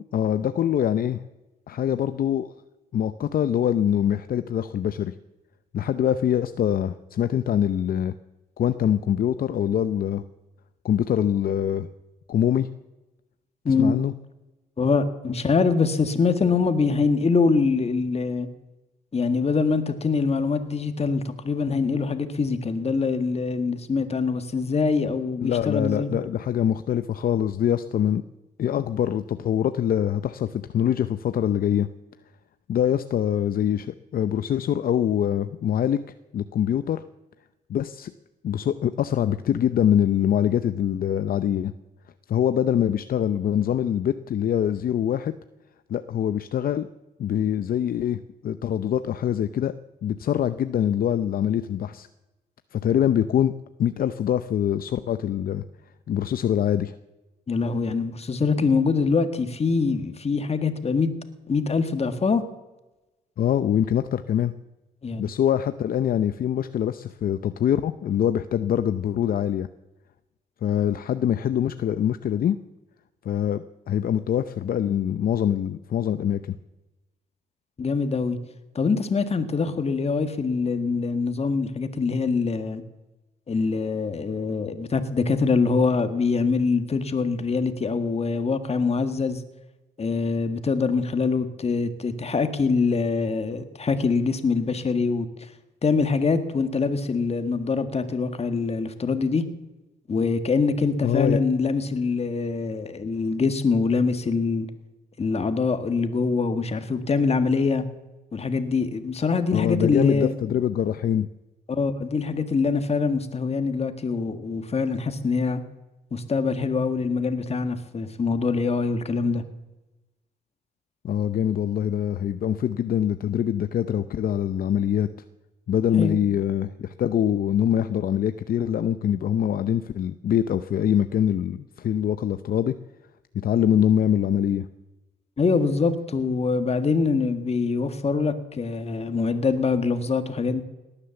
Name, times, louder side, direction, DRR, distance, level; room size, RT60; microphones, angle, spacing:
voice 1, 0.1-1.2 1.7-2.5 2.9-5.1 5.7-8.1 8.6-10.2 10.8-11.9 12.3-12.7 13.7-14.1 25.4-28.2 28.6-31.9 32.7-36.0 36.3-37.0 37.7-38.1 38.4-41.7 42.3-45.3 45.9-46.9 47.2-49.7 50.0-52.1 52.7-53.5 53.8-55.6 56.1-56.9 63.4-64.5 65.2-69.7 70.6-72.6 73.2-76.6 101.0-101.4 109.5-111.3 121.0-125.1 125.7-132.7 133.4-134.7, left 9 dB, 60° left, 11 dB, 0.6 m, -24 dB
voice 2, 13.6-14.0 14.8-18.5 19.1-26.1 57.5-61.1 61.5-62.4 65.0-65.2 77.8-78.4 78.7-82.8 83.5-89.4 90.0-95.3 95.8-99.4 100.1-104.7 105.2-107.8 108.3-110.3 111.7-115.6 116.1-119.4 126.0-126.2 135.4-140.6, left 4 dB, 40° left, 9 dB, 1.7 m, -24 dB
18.5 x 9.9 x 7.1 m, 1.1 s
cardioid pair, 85°, 17 cm